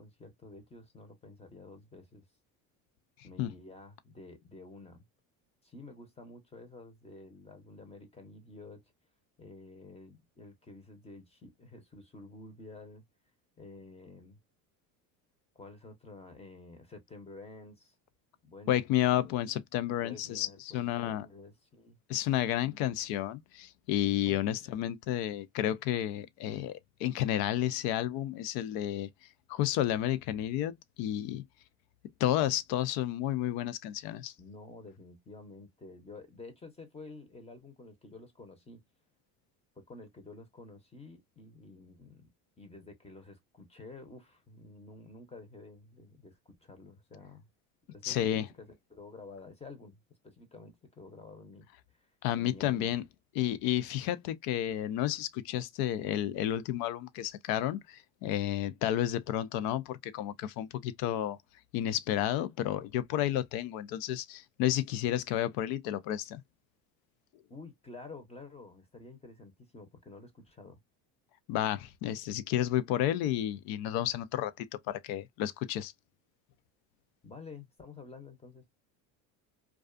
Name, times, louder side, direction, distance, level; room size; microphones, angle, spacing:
voice 1, 0.0-2.2 3.2-5.1 5.6-8.8 9.4-13.0 13.6-14.4 15.5-17.9 18.4-18.8 19.1-19.3 20.0-22.0 24.3-24.4 34.4-38.8 39.8-47.5 47.9-51.7 52.0-52.1 52.4-52.9 67.5-70.8 77.2-78.6, left 3 dB, 15° left, 0.7 m, -50 dB
voice 2, 18.7-21.3 22.1-29.1 29.5-30.7 31.0-31.4 32.2-34.3 48.0-48.5 52.2-53.0 53.3-61.4 61.7-66.4 71.5-75.9, left 12 dB, 65° left, 0.5 m, -31 dB
2.4 x 2.3 x 2.3 m
supercardioid pair, 105°, 40 cm